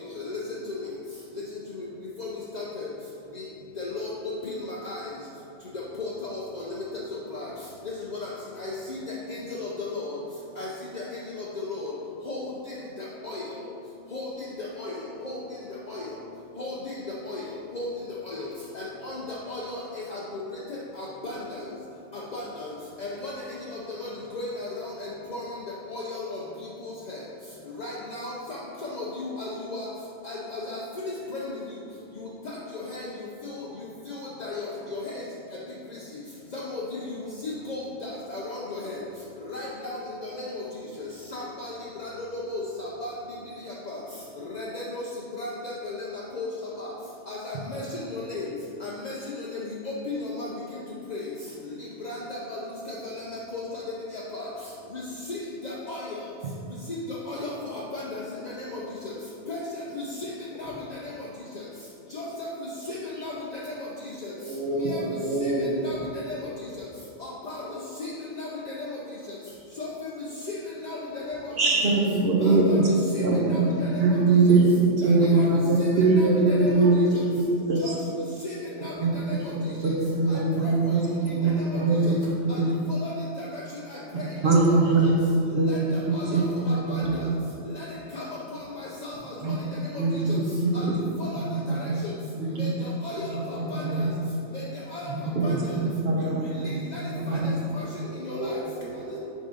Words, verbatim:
Listen to me. Listen to me. Before we started, we, the Lord opened my eyes to the portal of unlimited supply. This is what I see. I see the angel of the Lord. I see the angel of the Lord holding the oil, holding the oil, holding the oil, holding the oil, holding the oil. And on the oil, it has been written abundance, abundance. And when the angel of the Lord is going around and pouring the oil on people's heads, right now, some, some of you, as you are, as, as I finish praying with you, you touch your head, you feel, you feel that your, your head is a bit greasy. Some of you, you will see gold dust around your head. Right now, in the name of Jesus, somebody, Bradobo, Sabati, Biniapa, Redeno, Sibranda, Belena, Kosaba. As I mention your name, I mention your name, you open your mouth, begin to pray. Libranda, Baluska, Belena, Costa, Biniapa. Receive the oil, receive the oil for abundance in the name of Jesus. Patient, receive it now in the name of Jesus. Joseph, receive it now in the name of Jesus. Mia, receive it now in the name of Jesus. Opa, receive it now in the name of Jesus. Sophie, receive it now in the name of Jesus. Baba, receive it now in the name of Jesus. Janela, receive it now in the name of Jesus. Just receive it now in the name of Jesus. I pray for you in the name of Jesus. As you follow this direction, I pray in the name of Jesus. Let the oil of abundance, let it come upon myself as well in the name of Jesus. As you follow this direction, may the oil of abundance, may the oil of abundance be released. Let it find expression in your life.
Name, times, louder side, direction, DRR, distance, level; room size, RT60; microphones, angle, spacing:
voice 1, 0.1-1.0 1.7-1.9 2.2-2.3 2.5-2.9 3.3-3.4 3.8-4.1 4.4-5.1 5.7-6.8 7.3-7.5 7.8-8.3 8.6-10.2 10.6-11.9 12.2-13.5 14.1-15.4 15.9-16.1 16.6-16.9 17.2-17.9 18.2-18.5 18.7-20.4 20.7-21.7 22.1-22.7 23.0-27.2 27.8-29.9 30.2-31.5 32.2-35.2 35.9-36.0 36.5-39.0 39.4-40.6 41.0-43.1 43.6-44.0 44.5-45.0 45.4-46.9 47.3-48.5 48.8-50.8 51.1-51.3 51.6-52.6 52.9-53.8 54.1-54.5 54.9-55.0 55.3-56.2 56.9-59.1 59.5-60.3 60.6-61.3 61.5-61.7 62.1-64.3 64.7-65.0 65.4-66.4 66.8-66.9 67.2-69.0 69.3-69.4 69.8-71.5 71.9-72.0 72.4-74.2 75.0-77.2 77.8-78.6 78.8-79.9 80.3-81.0 81.3-81.8 82.1-82.2 82.5-82.6 82.9-83.6 83.9-84.2 84.5-84.6 85.0-85.1 85.5-87.3 87.6-87.9 88.1-90.4 90.7-90.9 91.2-91.4 91.7-92.1 92.6-94.1 94.5-94.7 94.9-95.8 96.5-97.9 98.2-98.6, left 2 dB, 50° left, -6 dB, 0.5 m, -36 dB
voice 2, 64.3-65.9 66.3-66.4 67.6-67.7 76.9-77.0 84.8-84.9 93.4-93.6 95.3-95.5 97.1-97.3 98.0-99.2, right 1 dB, 35° right, -9 dB, 1.5 m, -31 dB
voice 3, 71.6-72.6 73.2-74.7 75.0-77.8 79.0-79.1 79.5-82.3 82.6-82.7 84.1-85.2 85.6-86.9 89.4-89.5 90.0-90.3 90.6-90.9 91.7-91.8 92.6-92.7 93.6-94.1 95.1-96.4 96.7-96.8 97.1-97.5, right 3 dB, 55° right, -2 dB, 0.9 m, -22 dB
5.3 x 3.7 x 4.9 m, 2.7 s
omnidirectional pair, 1.4 m